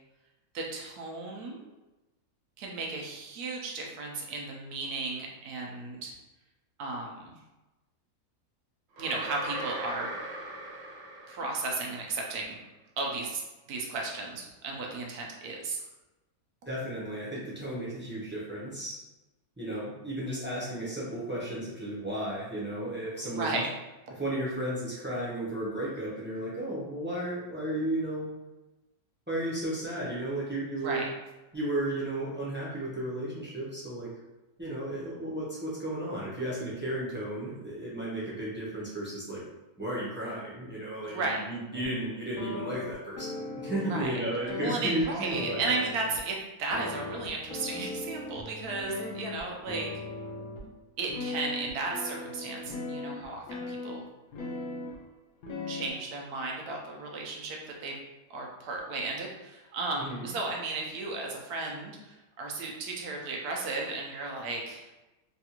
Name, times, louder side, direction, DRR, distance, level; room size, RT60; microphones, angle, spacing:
voice 1, 0.5-1.6 2.6-6.1 6.8-7.3 9.0-10.2 11.3-12.6 13.0-13.4 13.7-15.8 23.2-23.7 30.8-31.1 41.0-41.4 43.9-44.2 44.6-49.9 51.0-54.0 55.7-58.0 58.3-64.9, right 3 dB, 85° right, 0 dB, 1.2 m, -34 dB
sound 1, 9.0-12.1, right 1 dB, 65° right, 0.9 m, -39 dB
voice 2, 16.7-19.0 19.6-23.6 24.2-28.3 29.3-31.1 31.5-34.1 34.6-39.4 39.8-45.6 49.0-49.1 60.0-60.3, right 1 dB, 15° right, -8 dB, 0.5 m, -34 dB
sound 2, 41.7-42.0 42.4-46.2 46.7-50.7 51.1-55.0 55.4-55.9, left 3 dB, 65° left, 0.9 m, -38 dB
3.4 x 2.4 x 2.9 m, 1.1 s
omnidirectional pair, 1.6 m